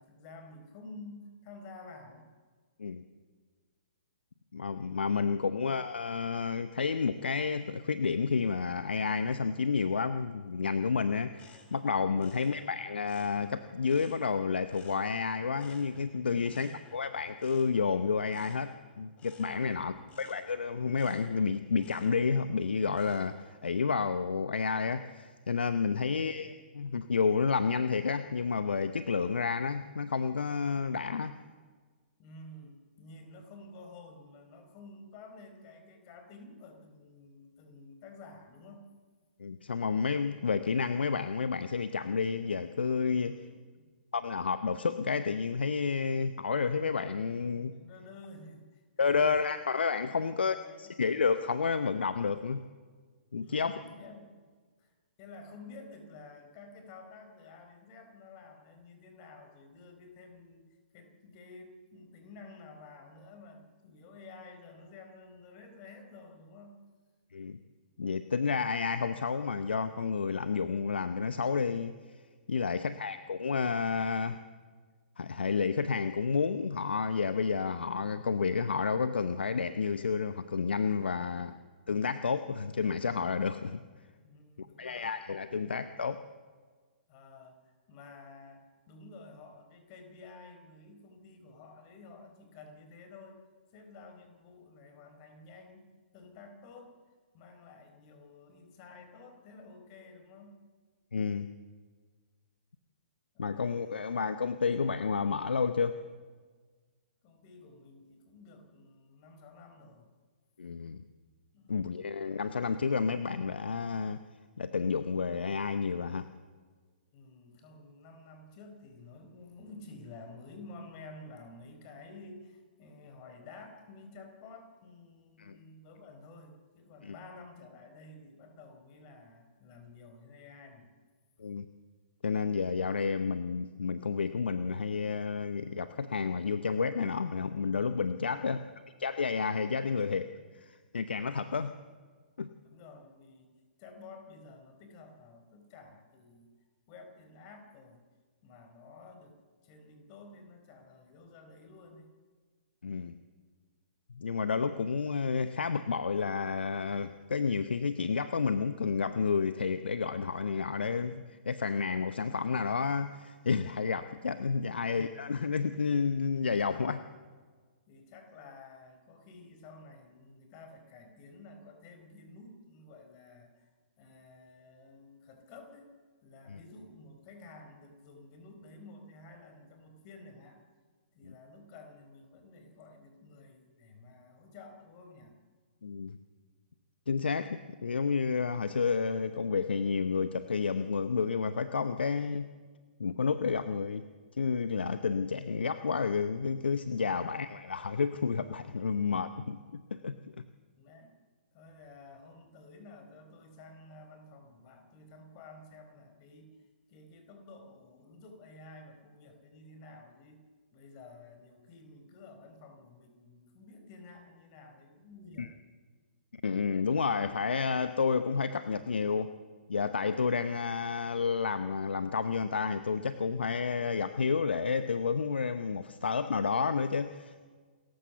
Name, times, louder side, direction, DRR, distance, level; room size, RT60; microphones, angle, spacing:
voice 1, 0.0-2.3 5.1-5.5 16.3-16.8 19.6-20.1 32.2-38.8 43.1-43.9 47.3-49.4 50.0-50.9 53.4-54.3 54.8-54.9 55.2-60.7 60.9-66.8 84.2-85.1 87.1-93.4 93.7-95.8 96.1-96.9 97.3-100.6 103.3-104.0 107.2-110.1 111.5-112.0 117.1-130.9 138.2-138.6 141.5-141.7 142.6-143.5 143.8-146.5 146.9-148.0 148.4-149.4 149.6-152.1 166.7-167.0 167.9-173.7 174.0-175.9 176.2-180.6 181.1-185.4 200.8-201.1 201.5-206.6 206.9-210.4 210.7-215.6, left 3 dB, 35° left, 6 dB, 4.4 m, -52 dB
voice 2, 4.5-18.7 19.0-31.3 39.4-43.3 44.1-47.7 49.0-52.6 53.3-53.8 67.3-67.6 68.0-71.9 72.5-74.4 75.2-81.5 81.9-83.8 84.6-86.2 101.1-101.5 103.4-106.0 110.6-111.0 111.7-114.2 114.6-116.3 125.4-125.5 127.0-127.1 131.4-131.7 132.2-138.6 139.0-140.3 140.5-141.7 142.4-142.5 152.8-153.1 154.1-167.0 176.5-176.6 185.8-186.2 187.1-192.5 193.0-194.0 194.3-200.4 215.4-215.5 216.4-219.3 219.7-227.5, left 5 dB, 75° left, 11 dB, 0.8 m, -30 dB
sound 1, 11.3-14.4 14.7-23.5 24.0-24.4, left 4 dB, 20° left, 4.0 m, -58 dB
28.0 x 14.5 x 7.0 m, 1.5 s
figure-of-eight pair, 120°, 6 cm